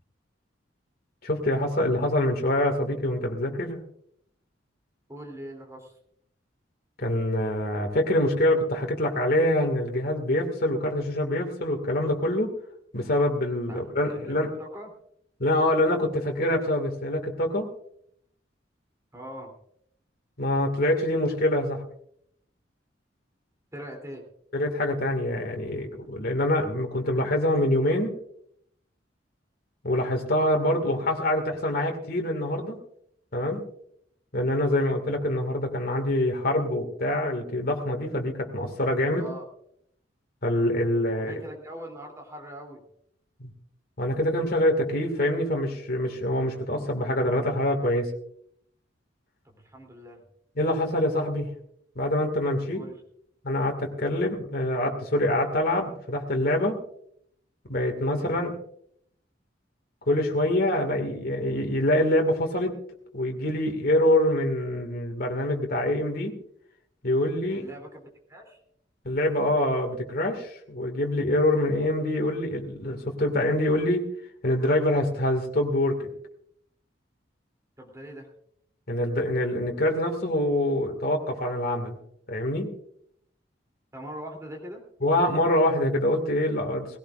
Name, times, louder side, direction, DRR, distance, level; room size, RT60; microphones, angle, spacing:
voice 1, 1.2-3.8 7.0-12.5 12.9-14.5 15.4-17.7 20.4-21.8 24.5-28.1 29.8-32.8 33.3-33.6 34.3-39.3 40.4-41.4 43.4-43.5 44.0-48.1 50.6-51.5 52.0-52.9 53.4-56.8 57.6-58.6 60.1-62.8 63.1-66.4 67.0-67.7 69.0-74.1 74.4-76.0 78.9-82.0 82.3-82.7 85.0-87.0, left 1 dB, 55° left, 2 dB, 2.2 m, -25 dB
voice 2, 5.1-5.9 13.7-14.3 14.6-14.9 19.1-19.5 23.7-24.2 39.1-39.5 41.1-42.8 47.1-47.4 49.4-50.2 52.7-53.0 58.1-58.3 67.5-68.6 77.8-78.3 83.9-84.8, equal, 15° right, 2 dB, 3.2 m, -42 dB
19.0 x 17.0 x 2.5 m, 0.70 s
head